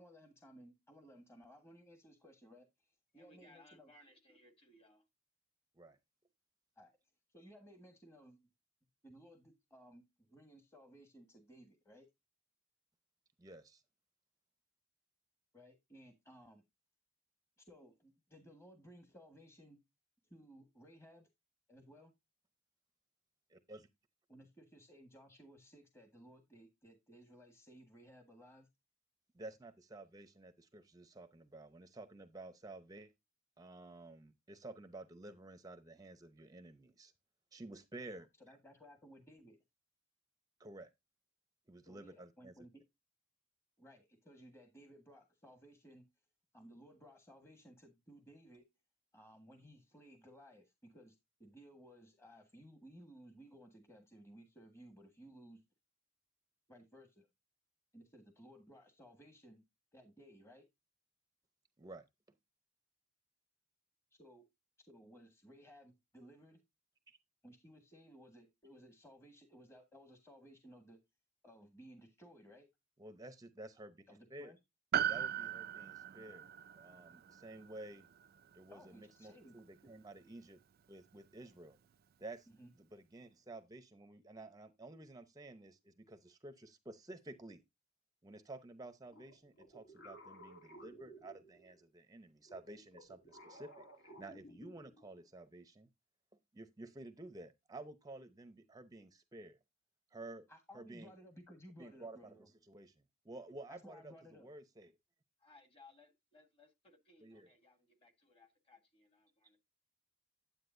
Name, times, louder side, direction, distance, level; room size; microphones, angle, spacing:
voice 1, 0.0-3.9 6.8-6.9 7.3-8.5 9.0-12.1 15.5-16.6 17.6-19.8 20.2-21.3 21.7-22.1 24.3-28.7 38.4-39.6 41.8-42.7 43.8-46.1 46.5-48.7 49.1-55.6 56.7-57.3 57.9-59.6 59.9-60.7 64.1-64.5 64.8-66.6 67.4-71.0 71.4-72.7 74.1-74.6 78.7-79.5 82.5-82.7 100.5-102.5 103.7-104.5, equal, 15° left, 1.5 m, -59 dB
voice 2, 3.1-5.0 105.4-109.6, left 2 dB, 30° left, 2.6 m, -64 dB
voice 3, 13.4-13.8 23.5-23.9 29.3-33.1 33.6-37.1 37.5-38.3 40.6-40.9 41.7-42.5 61.8-62.0 67.1-67.2 73.0-74.5 75.1-76.5 76.8-78.1 78.5-80.6 80.9-81.8 82.2-82.5 82.8-87.6 88.2-95.9 96.5-99.6 100.1-100.4 100.7-101.1 101.8-104.1 104.4-104.9 107.2-107.5, right 2 dB, 20° right, 0.7 m, -52 dB
Piano, 74.9-79.5 79.8-79.9, right 10 dB, 50° right, 0.4 m, -39 dB
sound 1, 89.1-91.9 92.5-95.2, right 1 dB, 65° left, 2.9 m, -56 dB
9.7 x 8.6 x 2.6 m
head